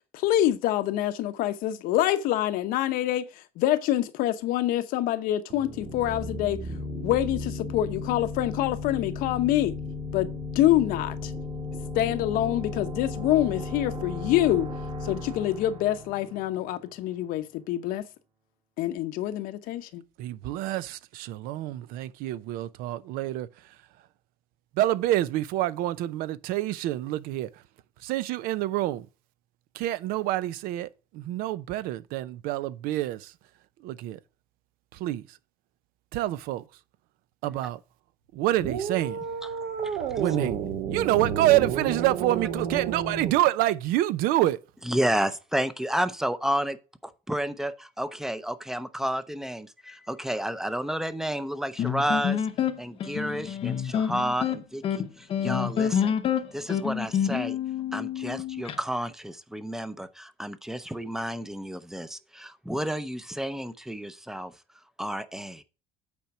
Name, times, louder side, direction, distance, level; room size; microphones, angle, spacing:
voice 1, 0.1-6.6 7.0-9.8 10.1-11.3 11.9-14.7 15.0-18.0 18.8-20.0, left 13 dB, 70° left, 0.8 m, -26 dB
sound 1, 5.5-17.1, left 3 dB, 40° right, 1.9 m, -35 dB
voice 2, 20.2-23.5 24.7-27.5 28.0-29.1 29.7-33.3 33.8-34.2 34.9-35.4 36.1-36.6 37.4-37.8 38.3-39.2 40.2-40.6 40.9-44.6, right 15 dB, 80° right, 0.6 m, -27 dB
sound 2, 38.6-43.4, right 7 dB, 60° right, 1.1 m, -30 dB
voice 3, 39.8-40.2 44.9-46.8 47.0-52.4 52.8-56.2 56.5-57.6 57.9-64.5 65.0-65.6, equal, 5° right, 0.5 m, -31 dB
sound 3, 51.8-58.8, left 8 dB, 40° left, 0.7 m, -28 dB
8.6 x 4.5 x 5.9 m
cardioid pair, 165°, 15 cm